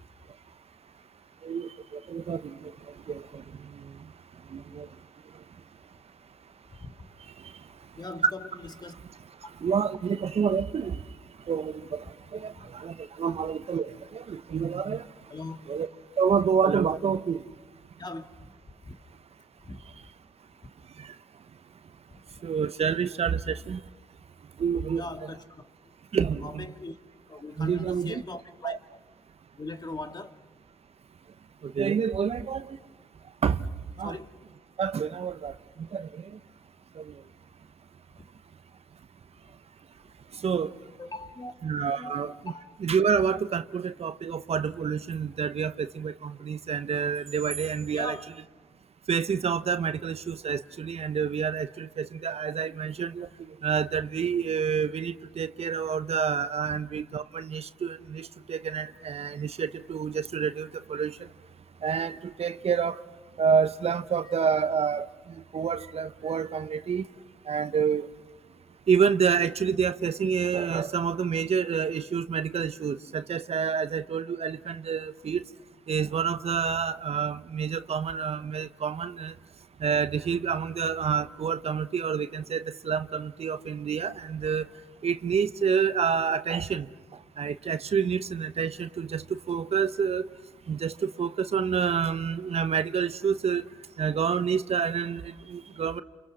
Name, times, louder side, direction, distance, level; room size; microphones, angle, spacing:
voice 1, 1.4-2.7 3.1-3.4 4.5-4.9 9.6-11.0 11.5-12.0 12.3-15.1 15.7-15.9 16.2-17.4 22.4-23.8 24.6-25.3 26.1-26.6 27.6-28.2 28.6-28.8 31.6-32.8 33.4-33.6 34.0-34.2 34.8-35.5 35.9-36.1 37.0-37.1 40.4-40.7 41.6-42.5 42.8-48.2 49.1-53.3 53.6-61.2 61.8-63.0 63.4-65.1 65.5-67.1 67.5-68.1 68.9-75.4 75.9-79.3 79.8-84.6 85.0-86.9 87.4-90.2 90.7-93.6 94.0-96.0, right 6 dB, 50° right, 0.9 m, -28 dB
voice 2, 8.0-9.2 12.6-12.7 15.3-15.6 18.0-18.5 18.8-19.0 19.7-19.8 24.9-25.6 26.4-27.0 27.3-29.0 29.6-30.4 34.0-34.3 41.0-42.8 47.9-48.2 64.2-64.3, left 2 dB, 30° left, 2.0 m, -40 dB
29.5 x 29.5 x 6.3 m
hypercardioid pair, 40°, 13 cm